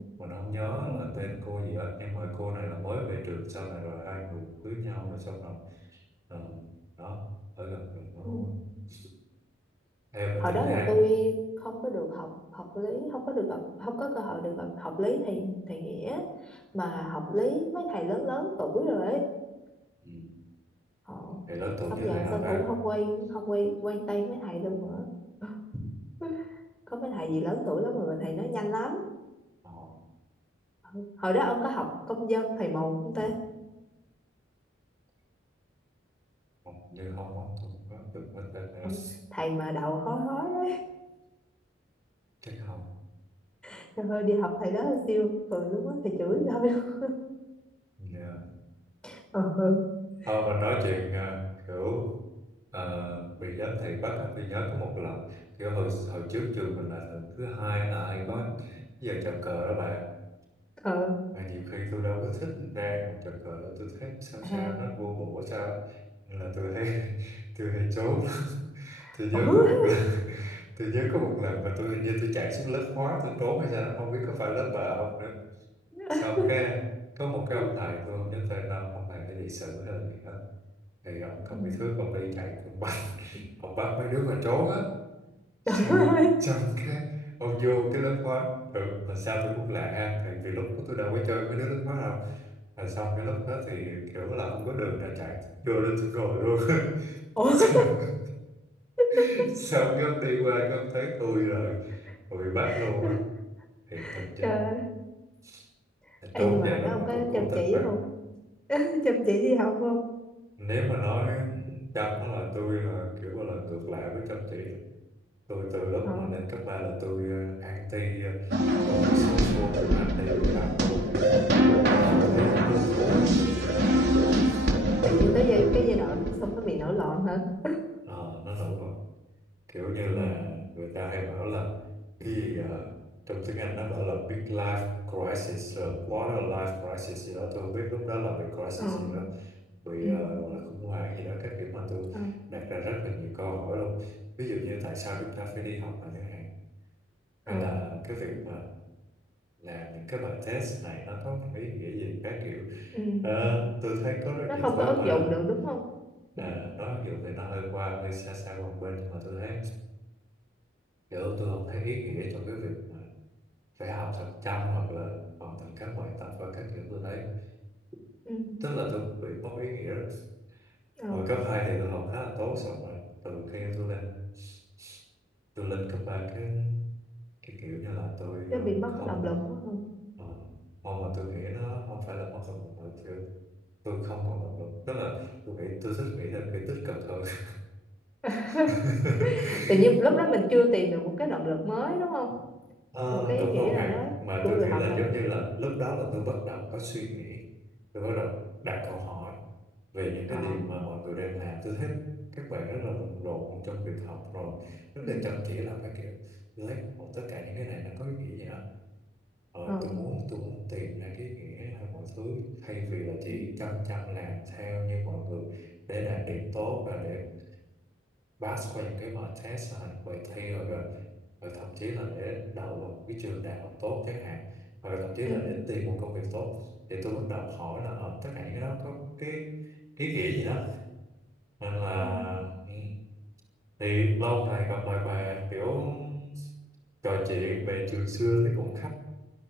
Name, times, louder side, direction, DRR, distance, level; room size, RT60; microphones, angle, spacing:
voice 1, 0.2-5.6 6.3-6.7 7.0-7.2 7.6-8.6 8.9-9.1 10.1-11.0 20.0-20.3 21.5-22.7 25.7-25.8 29.6-29.9 36.7-39.2 42.4-42.9 48.0-48.4 50.3-52.1 52.7-60.1 61.3-66.0 66.3-75.4 76.2-76.8 77.2-80.4 81.0-84.9 85.7-86.1 86.4-92.4 92.8-97.2 97.5-98.1 99.1-103.2 103.9-104.6 105.4-105.7 106.2-107.9 110.6-114.8 115.5-121.1 121.9-124.7 128.1-129.0 129.7-131.8 132.2-132.9 133.3-139.5 139.8-146.5 147.5-148.7 149.6-153.0 153.2-155.4 156.4-159.7 161.1-163.1 163.8-167.3 168.6-170.2 171.1-175.0 175.6-176.9 177.4-179.2 180.2-180.5 180.8-183.3 183.8-187.6 188.5-189.9 192.9-197.4 197.9-198.4 198.6-199.4 199.9-202.1 202.4-206.2 206.6-208.7 209.5-217.3 218.4-221.0 221.4-224.4 224.8-226.6 226.9-229.5 230.0-230.8 231.6-232.9 233.8-236.5 237.0-238.9, equal, 15° right, 2 dB, 5.6 m, -33 dB
voice 2, 8.2-8.5 10.4-16.3 16.7-19.2 21.1-21.4 21.9-25.1 25.4-25.6 26.2-26.4 26.9-29.0 30.8-33.3 38.8-39.0 39.3-40.8 43.6-47.1 49.0-49.8 60.8-61.2 64.4-64.8 69.0-69.9 75.9-76.5 77.5-77.7 81.5-81.8 85.7-86.3 97.4-97.9 99.0-99.5 103.0-103.1 104.0-104.8 106.3-108.0 108.7-110.0 116.0-116.4 122.1-122.5 125.0-127.8 130.1-130.3 138.8-139.1 140.0-140.2 142.1-142.4 147.5-147.7 152.9-153.3 154.5-155.8 168.3-168.6 171.0-171.3 178.5-179.8 188.2-188.8 189.2-192.3 193.1-194.1 194.4-195.0 200.3-200.7 205.0-205.2 209.6-209.9 213.2-213.5 225.2-225.5 232.0-232.2, equal, 5° left, 3 dB, 4.8 m, -28 dB
sound 1, 118.5-126.8, equal, 55° right, 4.5 m, -24 dB
25.5 x 12.0 x 9.4 m, 1.0 s
head